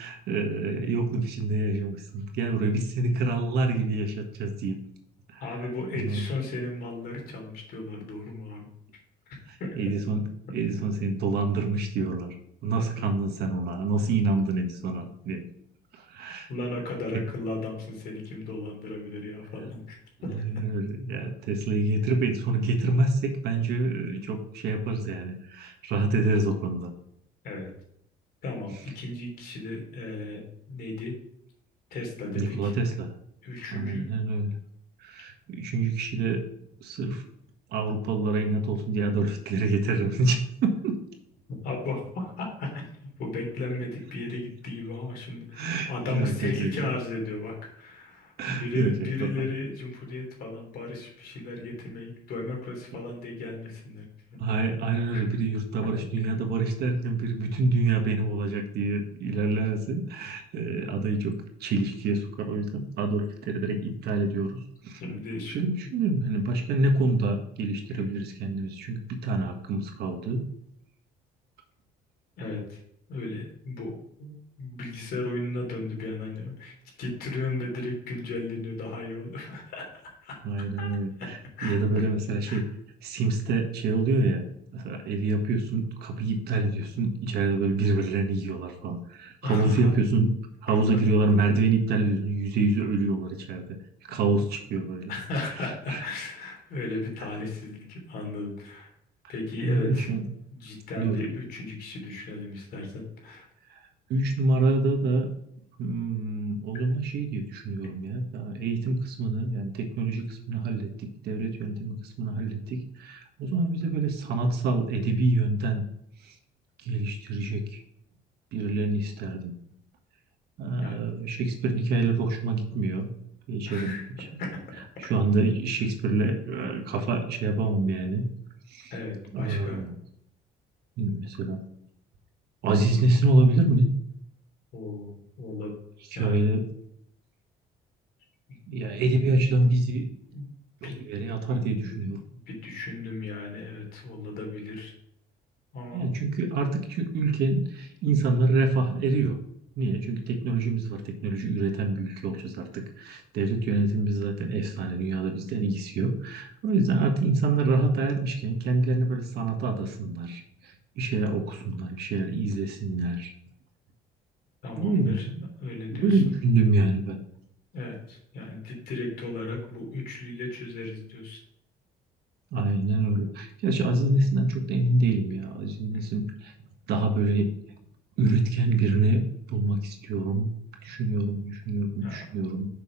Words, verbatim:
Eee, yokluk içinde yaşamışsın. Gel buraya biz seni krallar gibi yaşatacağız diye. Abi bu Edison senin malları çalmış diyorlar. Doğru mu abi? Edison, Edison seni dolandırmış diyorlar. Nasıl kandın sen ona? Nasıl inandın Edison'a? diye. Ulan o kadar akıllı adamsın, seni kim dolandırabilir ya falan. Öyle. Yani Tesla'yı getirip Edison'u getirmezsek bence çok şey yaparız yani. Rahat ederiz o konuda. Evet. Tamam. İkinci kişi de eee, neydi? Tesla Nikola dedik. Tesla. Üçüncü. Aynen öyle. Üçüncü kişi de sırf Avrupalılara inat olsun diye Adolf Hitler'e getiririm. Abi, bu beklenmedik bir yere gitti gibi ama şimdi adamı Evet, tehlike gerçekten. arz ediyor bak. Biri, Gerçekten. birileri Cumhuriyet falan, barış bir şeyler getirmeyi, demokrasi falan diye gelmesinler. Hayır, aynen öyle. Biri yurtta barış, dünyada barış derken biri bütün dünya benim olacak diye ilerlerse e, adayı çok çelişkiye sokar. O yüzden Adolf Hitler'i direkt iptal ediyoruz. Şimdi Şöyle düşünüyorum, hani başka ne konuda geliştirebiliriz kendimizi? Çünkü bir tane hakkımız kaldı. evet, öyle bu bilgisayar oyununa döndü bir an hani. Getiriyorsun da direkt güncelleniyor, daha iyi olur. Aynen öyle. Ya da böyle mesela şey, Sims'te şey oluyor ya, mesela evi yapıyorsun, kapıyı iptal ediyorsun, içeride böyle birbirlerini yiyorlar falan. Havuzu yapıyorsun, havuza giriyorlar, merdiveni iptal ediyorsun, yüze yüze ölüyorlar içeride. Bir kaos çıkıyor böyle. Öyle bir talihsizlik, anladım. Peki Yani evet, şu an cidden bir biliyorum. üçüncü kişi düşünelim istersen. Üç numarada da hmm, o zaman şey diye düşünüyorum ya. Daha eğitim kısmını yani teknoloji kısmını hallettik. Devlet yönetimi kısmını hallettik. O zaman bize böyle sanatsal, edebi yönden geliştirecek birilerini isterdim. Yani Ee, Shakespeare'in hikayeleri hoşuma gitmiyor. Geçelim. Şu anda Shakespeare'le e, kafa şey yapamam yani. evet, başka. Ee, Mesela Aziz Nesin olabilir mi? O olabilir. Yani Hikayede ya edebi açıdan bizi çok bir ileriye atar diye düşünüyorum. bir düşündüm yani, evet olabilir. Yani Ama çünkü artık çünkü ülkenin insanları refah eriyor. Niye? Çünkü teknolojimiz var. Teknoloji üreten bir ülke olacağız artık. Devlet yönetimimiz zaten efsane. Dünyada bizden iyisi yok. O yüzden artık insanlar rahat ermişken kendilerini böyle sanata adasınlar. Bir şeyler okusunlar, bir şeyler izlesinler. Öyle, tamamdır, öyle böyle diyorsun. düşündüm yani ben. Evet, yani di- direkt olarak bu üçlüyle çözeriz diyorsun. Aynen öyle. Gerçi Aziz Nesin'den çok da emin değilim ya. Aziz Nesin daha böyle üretken birini bulmak istiyorum. Düşünüyorum, düşünüyorum, Ya düşünüyorum.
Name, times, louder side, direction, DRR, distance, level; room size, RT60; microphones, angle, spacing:
voice 1, 0.0-4.8 5.3-5.4 5.9-6.2 9.8-12.3 12.6-15.4 15.9-16.5 20.3-26.9 32.3-33.1 33.7-34.5 35.0-36.4 36.8-37.2 37.7-41.0 45.6-46.9 48.4-49.4 54.4-65.0 65.5-70.4 80.4-82.7 83.0-84.5 84.7-90.3 90.6-93.6 94.1-95.1 95.9-96.0 99.6-100.2 101.0-101.2 104.1-105.3 105.8-115.8 116.2-116.3 116.8-117.8 118.5-119.6 120.6-123.1 123.5-124.0 125.0-128.3 128.7-128.9 129.3-129.9 131.0-131.6 132.6-133.8 136.1-136.6 138.7-140.1 140.8-142.2 145.9-149.4 149.8-163.3 164.8-165.4 165.9-167.2 172.5-176.5 176.9-177.5 178.2-180.5 180.8-182.7, right 3 dB, 70° right, 4 dB, 1.5 m, -26 dB
voice 2, 5.4-8.7 9.3-9.8 16.5-20.0 20.2-20.4 27.4-27.7 28.4-31.1 31.9-32.7 33.4-34.1 41.6-42.9 43.2-54.0 54.3-54.4 55.1-55.2 65.0-65.7 67.9-68.0 72.4-72.8 73.1-73.9 74.2-80.4 80.8-80.9 81.2-81.3 81.6-81.8 82.5-82.6 89.4-89.9 90.7-90.8 95.1-98.9 99.3-100.1 100.5-103.5 120.6-121.0 123.7-124.1 124.4-124.5 128.9-129.8 134.7-135.8 136.1-136.4 138.5-138.6 140.3-140.5 140.8-141.0 141.5-144.9 145.7-146.1 164.6-165.3 165.6-166.4 167.7-171.4 182.0-182.2, left 2 dB, 65° left, 1 dB, 3.3 m, -35 dB
6.8 x 5.5 x 5.0 m, 0.71 s
cardioid pair, 110°, 17 cm